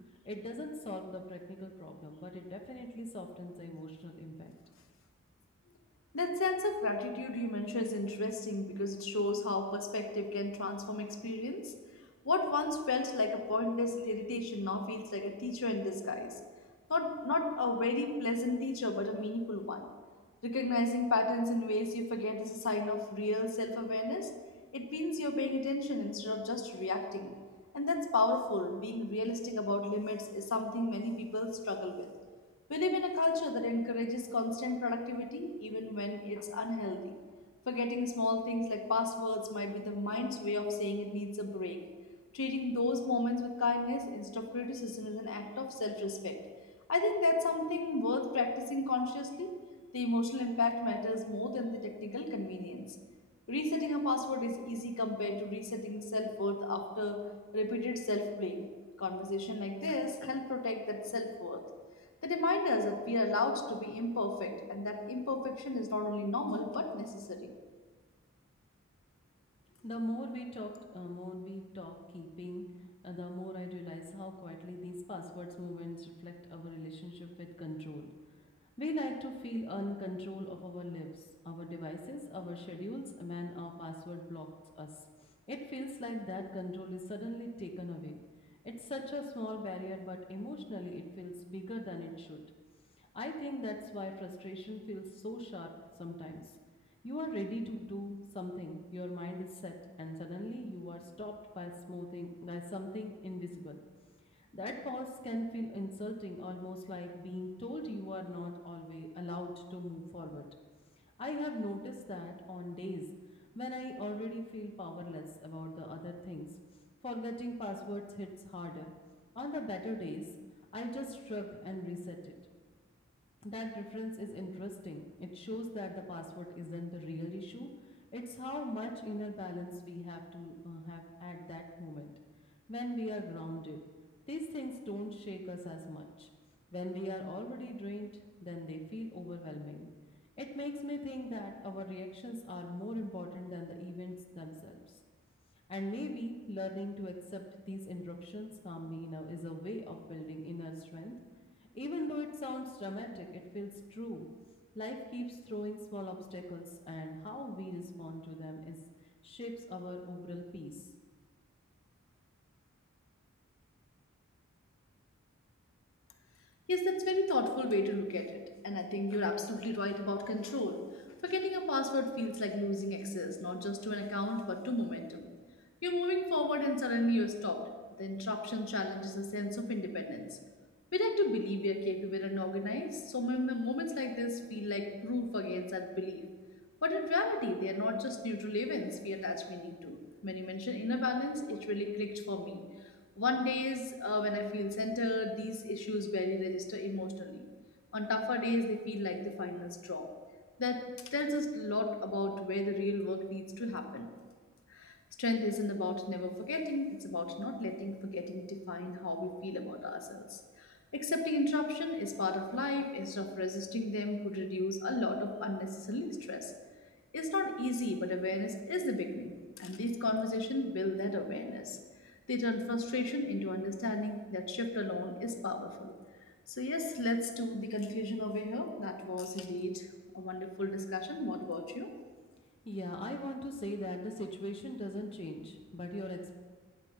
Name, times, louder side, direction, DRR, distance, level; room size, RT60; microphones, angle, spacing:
voice 1, 0.2-4.5 69.8-72.6 73.0-78.1 78.8-84.5 84.8-84.9 85.2-88.2 88.6-92.4 93.0-95.7 96.0-96.4 97.0-103.8 104.4-110.4 111.2-113.1 113.5-116.5 117.0-118.9 119.3-120.2 120.7-122.3 123.4-127.7 128.1-132.1 132.7-133.8 134.3-136.3 136.7-138.1 138.4-139.9 140.4-144.8 145.7-147.4 147.7-151.1 151.7-154.2 154.7-158.8 159.2-160.8 232.6-236.4, left 1 dB, 25° left, 2 dB, 0.9 m, -41 dB
voice 2, 6.1-11.7 12.2-16.3 16.9-19.9 20.4-24.3 24.7-27.3 27.7-32.1 32.7-37.1 37.7-41.8 42.3-46.4 46.9-49.5 49.9-53.0 53.5-57.2 57.5-58.7 59.0-61.6 62.2-67.5 166.7-170.8 171.2-175.2 175.8-177.6 178.0-180.4 180.9-186.2 186.8-192.7 193.2-197.5 197.9-200.1 200.6-204.1 204.7-216.5 217.1-221.8 222.3-225.9 226.6-229.9 230.1-231.9, left 2 dB, 75° left, 6 dB, 1.1 m, -33 dB
9.8 x 8.3 x 6.5 m, 1.5 s
head